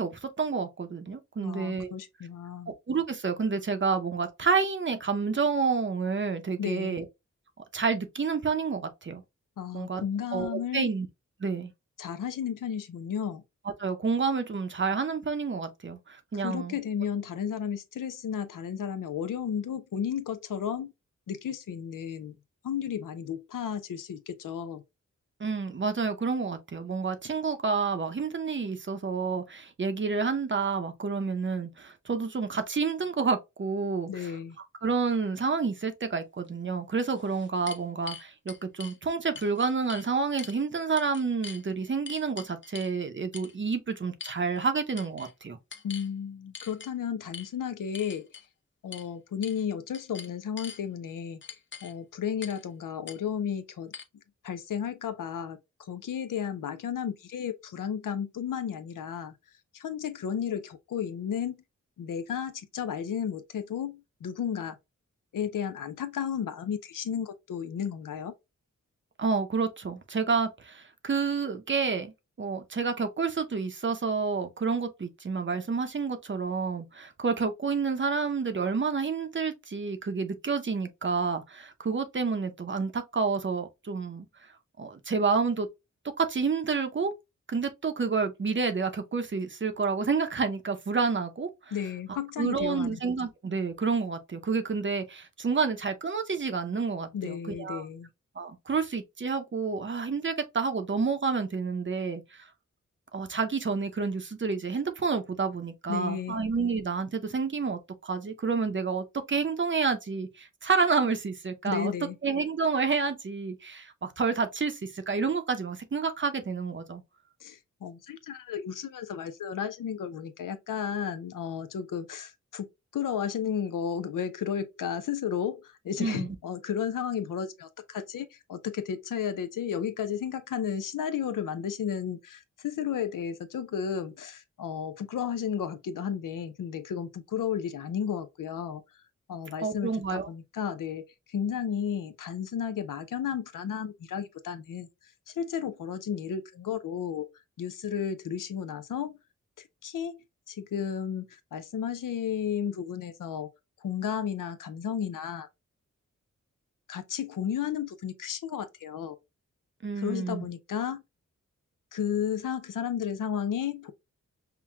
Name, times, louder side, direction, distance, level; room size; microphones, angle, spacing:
voice 1, 0.0-1.9 2.7-7.0 7.7-9.2 9.7-10.0 10.3-11.1 11.4-11.7 13.8-16.8 25.4-34.3 34.8-45.6 69.2-72.1 72.4-84.3 84.8-85.7 86.2-87.1 87.5-91.5 92.4-97.9 98.4-102.5 103.1-111.9 112.2-117.0 126.0-126.3 139.6-140.3 159.8-160.5, right 5 dB, 40° right, 0.7 m, -29 dB
voice 2, 1.4-2.7 6.6-7.0 9.6-10.9 12.0-13.4 16.3-20.9 21.3-22.4 22.6-24.8 34.1-34.6 45.8-48.3 48.8-51.4 51.8-53.9 54.4-55.6 55.9-59.3 59.7-61.5 62.0-64.8 65.3-68.3 91.7-93.0 97.1-98.1 105.9-106.4 111.6-112.2 117.4-122.7 122.9-138.8 139.3-144.9 145.3-147.3 147.6-149.2 149.8-150.2 150.5-153.5 153.8-155.5 156.9-159.2 160.0-161.0 161.9-163.9, left 8 dB, 85° left, 0.6 m, -33 dB
sound 1, 36.4-36.5 37.1-39.0 39.4-40.1 40.4-40.6 41.0-41.6 42.1-43.0 43.3-43.5 44.2-44.7 45.0-45.3 45.7-46.1 46.5-46.9 47.3-47.5 47.9-48.5 48.9-49.1 49.4-49.7 49.9-50.8 51.4-51.9 52.4-52.6 53.1-53.2 53.9-54.0, left 6 dB, 40° left, 0.6 m, -43 dB
5.7 x 2.2 x 2.3 m
cardioid pair, 65°, 31 cm